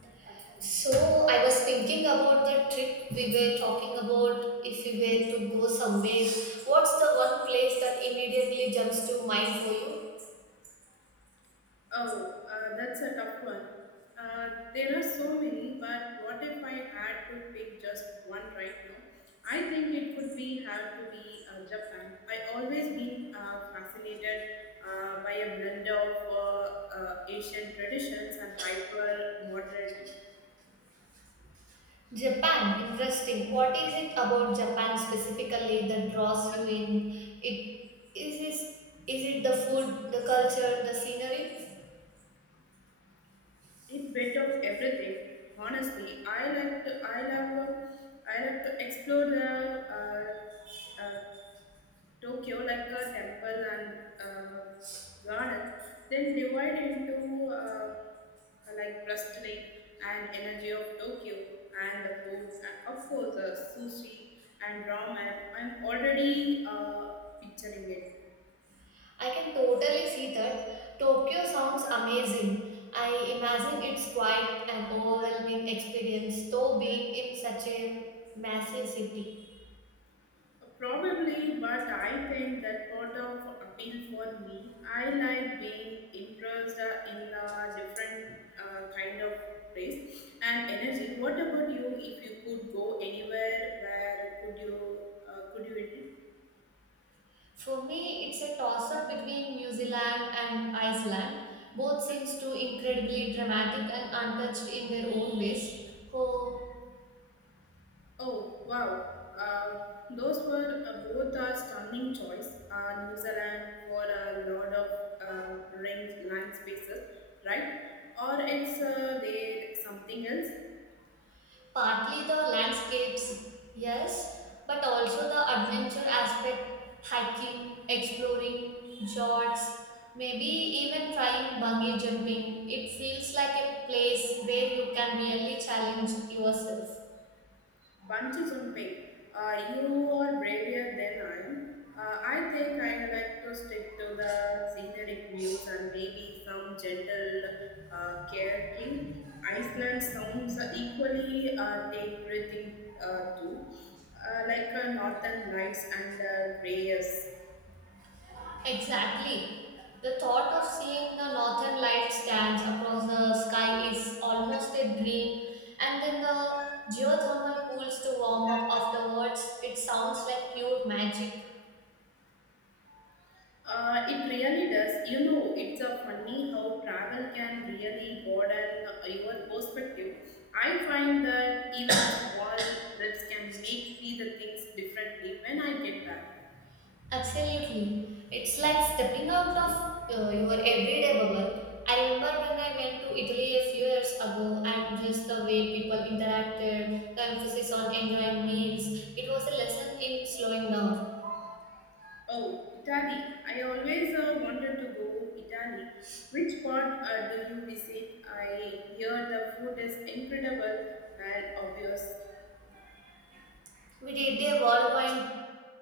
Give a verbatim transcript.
So I was thinking about the trip we were talking about if we were to go somewhere. What's the one place that immediately jumps to mind for you? Oh, uh, that's a tough one. Uh, there are so many, but what if I had to pick just one right now? I think it would be have to be uh, Japan. I always been uh, fascinated uh, by a blend of uh, uh, Asian traditions and hyper modernity. Japan, interesting. What is it about Japan specifically that draws you in? It is this, is it the food, the culture, the scenery? It bit of everything. Honestly, I like to, I love uh, I like to explore the uh, uh, Tokyo like a temple and uh, garden, then divide into uh, like bustling and energy of Tokyo and the foods and of course the sushi and ramen. I'm already uh, picturing it. I can totally see that. Tokyo sounds amazing. I imagine it's quite an overwhelming experience, though being in such a massive city. Probably, but I think that part of appeal for me. I like being impressed uh, in a different uh, kind of place and energy. What about you? If you could go anywhere, where could you uh, could you visit? For me, it's a toss up between New Zealand and Iceland. Both seems to incredibly dramatic and untouched in their own ways. Oh, Oh wow! Uh, those were uh, both a stunning choice. Uh, New Zealand for a lot of uh, range land spaces, right? Or it's uh, there something else? partly the landscapes, yes, but also the adventure aspect, hiking, exploring, fjords, maybe even trying bungee jumping. It feels like a place where you can really challenge yourself. Bungee jumping. Uh, you are braver than I am. Uh, I think I like to stick to the scenic views and maybe some gentle uh, kayaking. Iceland sounds equally uh, take breathing uh, too, uh, like uh, northern lights and uh, greyes. Exactly. The thought of seeing the northern lights dance across the sky is almost a dream, and then the geothermal pools to warm up afterwards. It sounds like pure magic. Uh, it really does. You know, it's a funny how travel can really broaden uh, your perspective. I find that even small trips can make see the things differently when I get back. Absolutely. It's like stepping out of uh, your everyday bubble. I remember when I went to Italy a few years ago and just the way people interacted, the emphasis on enjoying meals, it was a lesson in slowing down. Oh, Italy. I always uh, wanted to go Italy. Which part uh, do you visit? I hear the food is incredible and obvious. We did a worldwide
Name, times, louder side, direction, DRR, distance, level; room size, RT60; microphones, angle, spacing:
voice 1, 0.2-4.4 4.6-10.0 28.6-28.7 32.1-37.6 38.1-38.6 39.1-41.5 50.7-51.0 54.8-55.1 69.2-72.6 72.9-77.9 78.3-79.3 97.6-101.4 101.7-105.8 106.1-106.6 115.3-115.5 121.7-123.4 123.7-124.2 124.7-126.6 127.0-129.7 130.1-136.8 145.4-145.6 149.6-149.7 150.5-150.6 158.2-159.4 160.0-166.6 166.9-171.3 181.9-182.1 182.6-182.7 187.1-187.9 188.3-189.8 190.1-191.5 191.9-201.7 202.0-202.2 206.0-206.2 212.7-212.8 213.3-213.4 214.0-215.2, right 1 dB, 50° right, 0 dB, 0.5 m, -30 dB
voice 2, 11.9-13.7 14.2-19.0 19.4-24.4 24.8-30.1 43.9-45.2 45.6-47.7 48.2-50.3 51.0-51.2 52.2-53.9 54.2-54.6 55.2-55.6 56.1-57.9 58.7-59.7 60.0-61.5 61.7-64.2 64.6-67.1 67.6-68.0 75.2-75.4 80.8-83.4 83.8-88.2 88.6-89.3 89.7-95.9 108.2-109.0 109.3-109.8 110.1-114.9 115.2-117.0 117.4-117.6 118.2-119.6 119.8-120.4 138.0-138.9 139.3-141.6 142.0-147.5 147.9-149.0 149.4-152.7 153.0-153.6 154.1-157.1 160.5-160.6 166.6-166.8 168.5-168.6 173.6-180.1 180.5-186.2 202.3-202.5 202.9-205.8 206.3-210.8 211.2-212.0, left 2 dB, 70° left, 2 dB, 0.4 m, -34 dB
4.3 x 2.3 x 2.6 m, 1.5 s
head